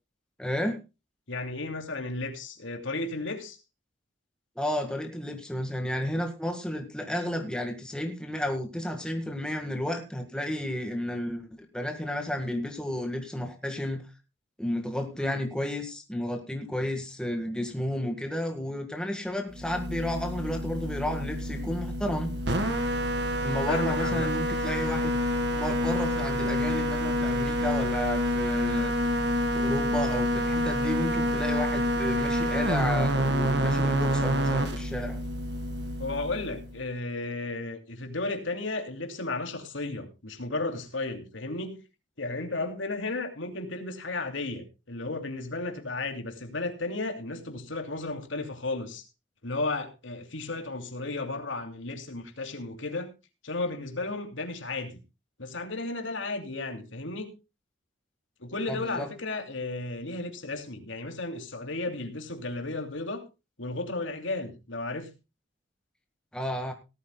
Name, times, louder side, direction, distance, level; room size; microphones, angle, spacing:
voice 1, 0.4-0.8 4.6-11.5 11.7-14.0 14.6-22.3 23.4-25.2 25.5-29.2 29.5-35.2 58.7-59.1 66.3-66.7, left 1 dB, 5° left, 1.8 m, -32 dB
voice 2, 1.3-3.6 15.2-15.4 23.7-24.3 36.0-41.8 42.2-49.0 49.4-53.1 53.4-55.0 55.4-57.3 58.4-63.2 63.6-65.1, left 2 dB, 75° left, 2.8 m, -34 dB
sound 1, 19.5-36.8, equal, 55° right, 2.1 m, -28 dB
18.0 x 13.5 x 2.3 m
head